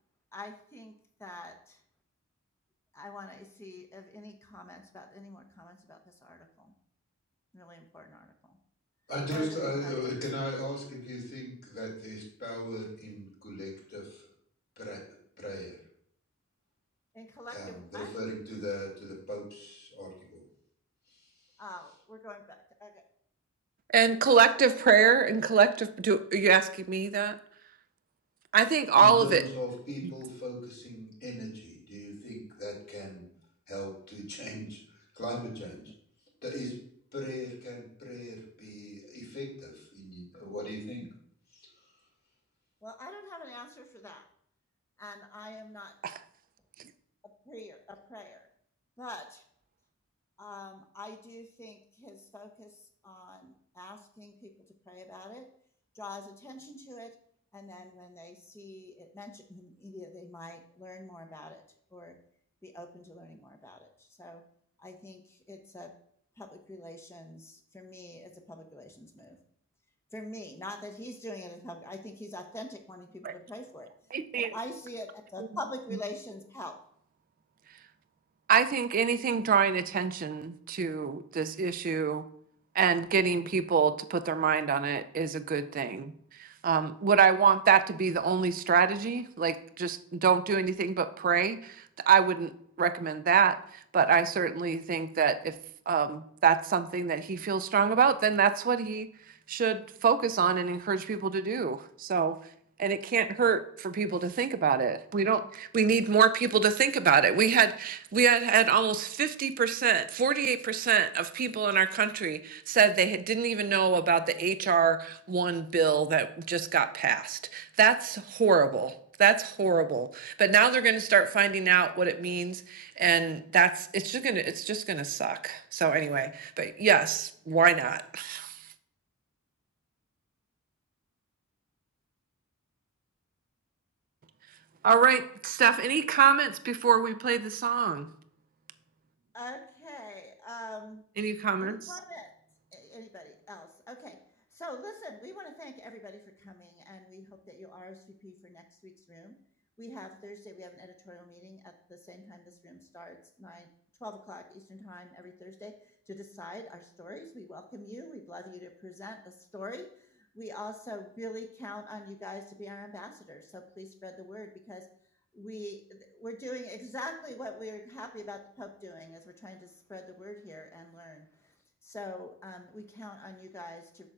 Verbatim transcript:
I think that I want to see if any comments about, any more comments about this article. Really important article. I just, uh, can I ask if you think that there's power in collective prayer? In collective um, referring to the to the Pope's article. Oh, we're going back to, okay. And collective prayer and collective, do, are you asking me that? I think all of it. In terms of people focusing energy, do you think that can help to change climate change? That is prayer, can prayer be effective? In, what do you think? Well, I don't have an answer for that. And I am not a prayer, a prayer. But um, I do think his focus on asking people to pray about it draws attention to it. And then when they see it mentioned in the media, they might learn more about it or be open to learning more about it. So I think it's a public relations, for me, it's a public relations move. For me, not that he's doing it in public, I think he's authentic wanting people to pray for it. But I see it as a public relations help. I think anything drawing attention to this issue and getting people to put their mind on it is a good thing. Um, would I want that to be the only strategy? Like just don't do anything but pray? I wouldn't recommend that, but I certainly think that if um, that's something that he feels strong about, then that's what he should focus on and encourage people to do. So, and it can't hurt for people to think about it. We don't, we need more people to think about it. We had, we had had almost fifty percent, forty-eight percent of people in our country said they had, didn't even know about the H R one bill that just got passed. That's horrible. That's horrible. But now they're going to start finding out what it means. And that's, it's just going to, it's just going to suck. So anyway, but yes, why not? All right, Steph, any comments before we play the song? Okay. Um, any comments? Any comments? Anybody else? Okay. So listen, we want to thank everybody for coming, and we hope that you'll R S V P for next week's room. We have Thursday, we have an editorial meeting at the same time this room starts, nine, twelve o'clock Eastern time every Thursday to decide our stories. We welcome you. We'd love you to present a story. We also really count on you guys to be our ambassadors, so please spread the word, because we, we're doing exactly what we're happy about the Pope doing, as we're trying to spread the word here and learn. So um, we count on you guys to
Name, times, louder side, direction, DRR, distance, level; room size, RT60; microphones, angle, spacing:
voice 1, 0.3-0.9 1.2-1.8 2.9-6.7 7.5-8.3 9.3-9.5 9.8-9.9 17.1-18.1 21.6-23.0 24.4-25.1 42.8-44.2 45.0-45.9 47.5-48.5 49.0-49.4 50.4-52.7 53.0-54.5 54.9-55.5 56.0-57.1 57.5-61.6 61.9-62.1 62.6-63.9 64.2-64.4 64.8-65.2 65.5-65.9 66.4-69.4 70.1-73.9 74.4-76.8 139.3-141.0 141.6-142.3 142.7-144.2 144.6-149.3 149.8-151.7 152.1-153.7 154.0-155.7 156.1-159.9 160.3-164.8 165.3-171.3 171.8-174.1, left 1 dB, 15° left, 4 dB, 0.7 m, -45 dB
voice 2, 9.1-14.2 14.8-15.0 15.4-15.8 17.5-20.4 21.1-21.3 29.0-33.3 33.7-35.9 36.4-36.7 37.1-41.1 41.5-41.9, equal, 45° left, -1 dB, 2.6 m, -39 dB
voice 3, 23.9-27.3 28.5-29.4 46.0-46.2 73.2-73.3 74.1-74.5 75.4-75.5 78.5-82.2 82.8-86.1 86.6-91.7 92.1-92.5 92.8-93.6 93.9-95.5 95.9-99.1 99.5-102.4 102.8-118.9 119.2-128.5 134.8-138.1 141.2-141.9, right 6 dB, 40° right, 12 dB, 0.4 m, -25 dB
8.6 x 6.7 x 2.4 m, 0.65 s
head